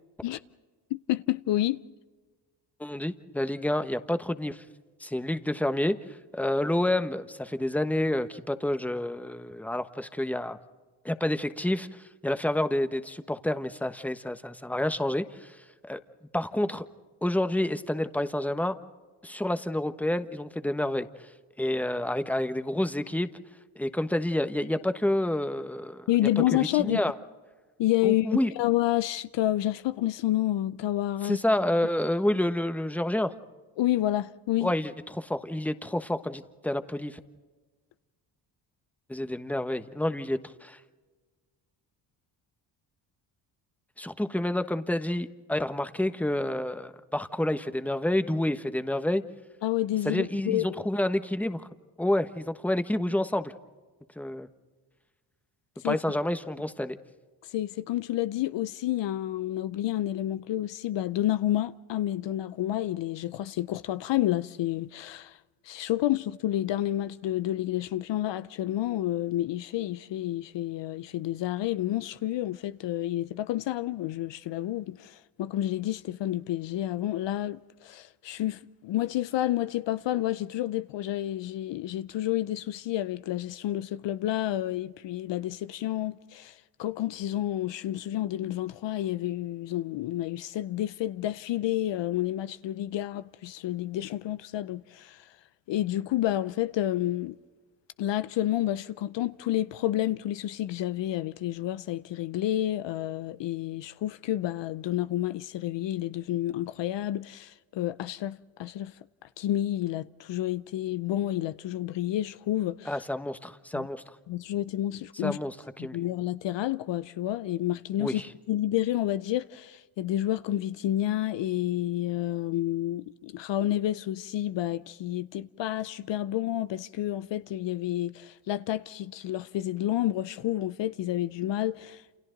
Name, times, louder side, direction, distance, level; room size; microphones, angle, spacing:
voice 1, 0.9-1.8 26.1-27.0 27.8-31.4 33.8-34.7 49.6-50.8 55.8-56.0 57.4-65.4 65.6-95.3 95.7-97.4 98.0-108.9 109.4-113.0 113.7-113.9 114.3-115.4 115.8-118.2 118.5-132.0, left 13 dB, 65° left, 0.7 m, -29 dB
voice 2, 2.8-4.6 5.0-6.0 6.3-10.6 11.0-15.6 15.8-16.0 16.3-16.8 17.2-18.7 19.2-21.1 21.6-23.3 23.8-27.1 28.0-28.5 31.2-33.3 34.6-37.2 39.1-40.8 44.0-49.2 50.0-51.7 52.0-53.5 54.2-54.5 55.8-57.0 112.9-114.0 115.2-116.0 118.0-118.3, left 1 dB, 5° left, 1.2 m, -29 dB
28.5 x 28.5 x 3.9 m
supercardioid pair, 65°, 46 cm